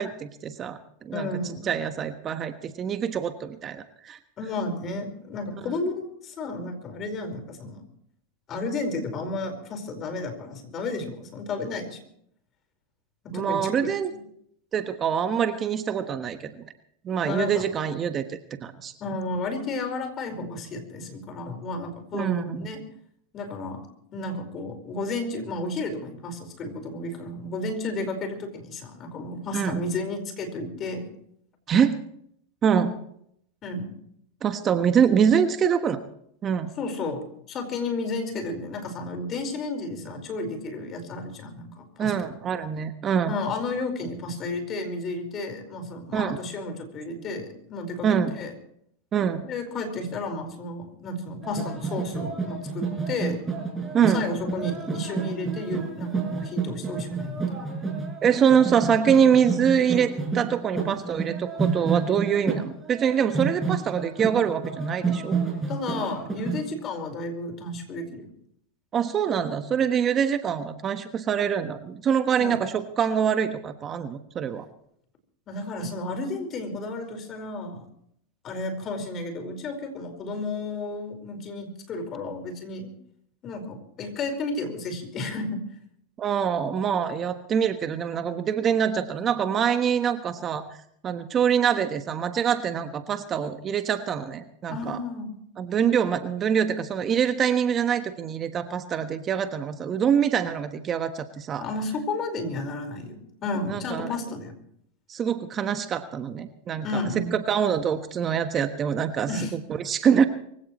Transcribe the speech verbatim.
ってきてさ、なんかちっちゃい野菜いっぱい入ってきて、肉ちょこっとみたいな。まあね、なんか子供さ、なんかあれじゃん、なんかその、アルデンテとかあんまパスタダメだからさ、ダメでしょ、その食べないでしょ。特にまあ、アルデンテとかはあんまり気にしたことはないけどね。まあ、あ、な茹で時んか、間茹でてって感じ。あーまあ割と柔らかい方が好きだったりするから、まあなんか子供もうん。ね、だから、なんかこう、午前中、まあお昼とかにパスタ作ることが多いから、午前中出かけるときにさ、なんかもうパスタうん。水につけといて、えうん。うん。パスタを水、水につけとくの？うん。そうそう。先に水につけといて、なんかさ、あの電子レンジでさ、調理できるやつあるじゃん。なんかパスタ。うん。あるね。ううん、ん。あの容器にパスタ入れて、水入れて、まあその、まあ、あとうん。塩もちょっと入れて、まあ、出かけうん。て、うん。で、帰ってきたら、まあその、なんつうの、パスタのソースを、まあ、作って、まあ、最後うん。そこに一緒に入れて、ゆなんか火通して美味しくないみたいな。え、そのさ、先に水入れたとこにパスタを入れとくことはどういう意味なの？別にでもそれでパスタが出来上がるわけじゃないでしょ？ただ、茹で時間はだいぶ短縮できるよ。あ、そうなんだ。それで茹で時間が短縮されるんだ。その代わりになんかそう。食感が悪いとかやっぱあんの？それは。まあだからそのアルデンテにこだわるとしたら、あれかもしれないけど、うちは結構まあ子供向きに作るから、別に、なんか、一回やってみてよ、ぜひ。ああ、まあ、やってみるけど、でもなんかぐでぐでになっちゃったら、なんか前になんかさ、あの、調理鍋でさ、間違ってなんかパスタを入れちゃったのね。なあんか、あ、あ分量、ま、分量っていうか、その入れるタイミングじゃない時に入れたパスタが出来上がったのがさ、うどんみたいなのが出来上がっちゃってあ、さ、まあ、そこまでにはならないよ。うん、ちゃんとなんか、パスタだよ。すごく悲しかったのね。なんうか、せっかん。く青の洞窟のやつやってもなんかすごく美味しくない。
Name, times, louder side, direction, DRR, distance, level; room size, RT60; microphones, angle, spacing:
voice 1, 0.0-4.2 5.6-5.7 13.3-14.1 14.7-16.5 17.0-18.9 22.1-22.7 29.5-29.8 31.7-32.0 32.6-32.9 34.4-36.0 36.4-36.7 42.0-43.4 46.1-46.4 48.0-48.4 49.1-49.4 53.9-54.3 58.2-65.4 68.9-74.6 86.2-90.6 91.0-95.0 95.6-101.6 103.6-104.1 105.1-110.3, right 7 dB, 30° right, 8 dB, 1.3 m, -25 dB
voice 2, 1.1-1.7 4.4-7.8 8.5-12.0 13.2-14.2 17.2-17.6 19.0-22.8 23.3-23.8 24.1-31.1 33.6-34.0 36.8-42.1 43.3-48.5 49.4-53.4 54.0-57.4 65.5-68.3 72.4-72.6 75.5-77.8 78.4-82.9 83.4-85.6 94.7-95.3 101.6-104.5 106.8-107.3 109.3-109.5, left 2 dB, 35° left, 6 dB, 4.8 m, -32 dB
sound 1, 51.4-66.7, right 5 dB, 15° right, 5.7 m, -30 dB
24.0 x 16.5 x 3.1 m, 0.70 s
hypercardioid pair, 110°, 0 cm